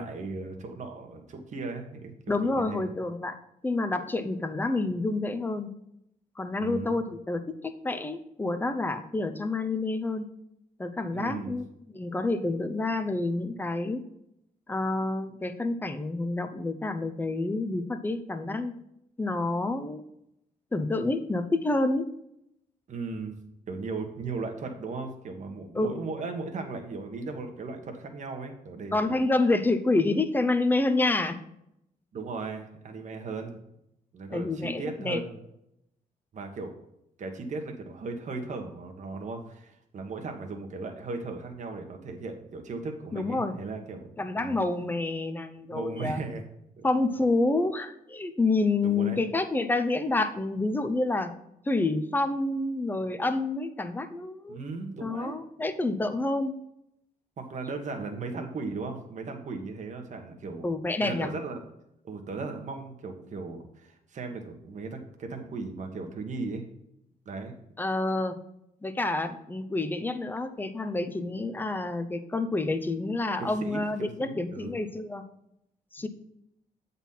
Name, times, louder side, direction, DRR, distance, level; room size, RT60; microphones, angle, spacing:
voice 1, 0.0-2.1 2.4-2.9 6.6-7.0 11.1-11.5 22.9-23.4 23.7-29.1 32.1-33.6 34.1-35.4 36.3-36.8 37.2-44.1 44.4-44.6 45.7-46.4 46.8-46.9 48.8-49.2 54.5-55.4 57.4-60.7 61.0-61.6 62.0-66.6 67.2-67.5 73.4-74.7, right 3 dB, 55° right, 4 dB, 1.4 m, -37 dB
voice 2, 2.3-3.4 3.6-5.7 6.4-7.5 7.8-10.3 10.8-11.6 11.9-14.0 14.7-18.8 19.2-20.1 20.7-22.1 25.7-26.0 28.9-31.4 34.3-35.2 43.1-43.6 44.2-46.2 46.8-51.3 51.7-54.6 55.0-56.5 60.6-61.3 67.8-68.4 68.8-75.2 75.9-76.1, left 2 dB, 15° left, 9 dB, 0.7 m, -28 dB
7.9 x 4.2 x 5.6 m, 0.80 s
cardioid pair, 95°, 15 cm